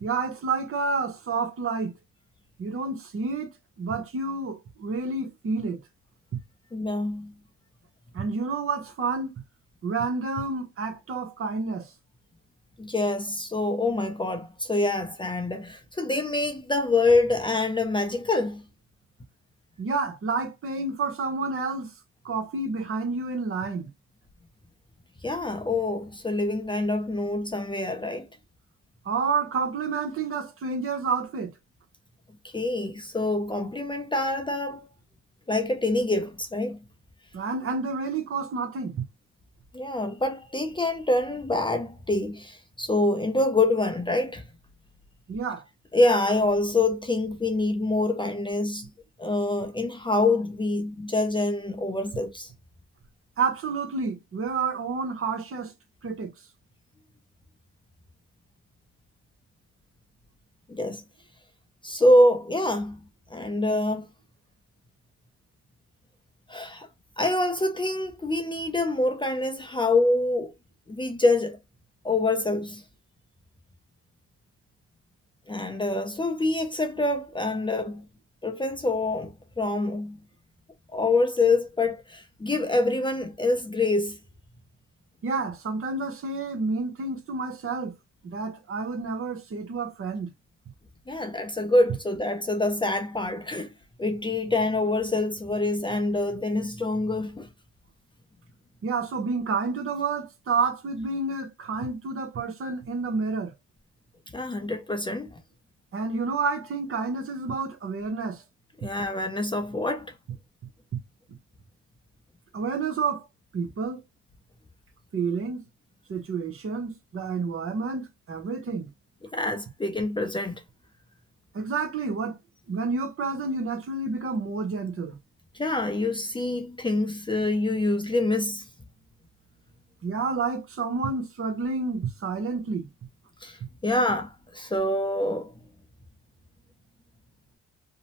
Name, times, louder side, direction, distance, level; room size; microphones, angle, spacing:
voice 1, 0.0-1.9 2.6-3.5 3.8-5.8 8.1-9.3 9.8-11.9 19.8-21.9 22.2-23.9 29.0-31.5 37.3-39.0 45.3-45.6 53.4-55.7 56.0-56.3 85.2-88.0 88.3-90.3 98.8-103.5 105.9-108.4 112.5-113.3 113.5-114.0 115.1-115.6 116.1-118.9 121.5-122.4 122.7-125.2 130.0-132.9, right 4 dB, 45° right, 0.8 m, -29 dB
voice 2, 6.7-7.3 12.8-18.6 25.2-28.3 32.5-34.9 35.5-36.8 39.7-44.4 45.9-48.9 49.2-52.5 60.7-61.0 61.8-63.0 63.3-64.1 66.5-66.9 67.2-70.5 70.9-71.6 72.0-72.8 75.5-78.1 78.4-80.2 80.9-84.2 91.1-93.7 94.0-97.5 104.3-105.4 108.8-110.1 119.3-120.6 125.5-128.6 133.4-135.5, left 2 dB, 15° left, 0.5 m, -26 dB
2.7 x 2.1 x 2.9 m
cardioid pair, 90°, 30 cm